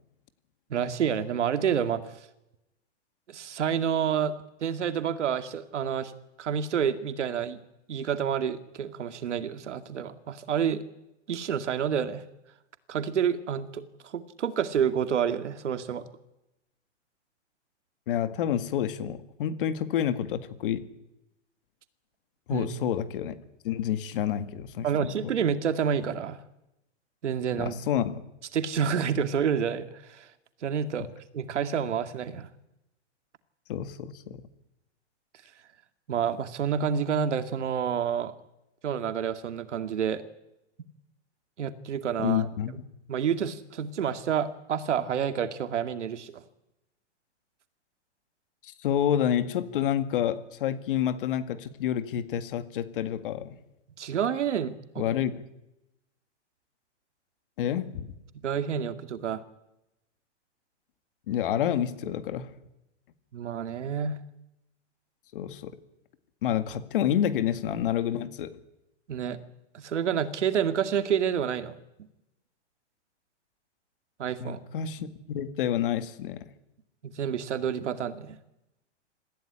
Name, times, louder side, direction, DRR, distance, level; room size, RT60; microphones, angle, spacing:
voice 1, 0.7-2.0 3.3-4.3 4.6-7.6 7.9-10.8 11.3-12.2 12.9-16.0 22.5-22.7 24.8-26.4 27.2-27.7 28.5-30.3 30.6-31.1 31.3-32.5 36.1-38.3 38.8-40.2 41.6-42.5 43.1-46.4 54.0-55.0 58.4-59.4 63.3-64.2 69.1-69.4 69.7-71.8 74.2-74.6 77.0-78.4, right 8 dB, 75° right, 10 dB, 2.4 m, -28 dB
voice 2, 18.1-20.8 22.5-23.4 23.6-25.1 27.6-28.2 33.7-34.4 42.2-42.9 48.6-53.5 55.0-55.3 57.6-58.2 61.3-62.5 65.3-65.7 66.4-68.5 74.4-76.4, left 10 dB, 50° left, 11 dB, 2.1 m, -29 dB
26.0 x 15.5 x 10.0 m, 0.89 s
hypercardioid pair, 155°, 35 cm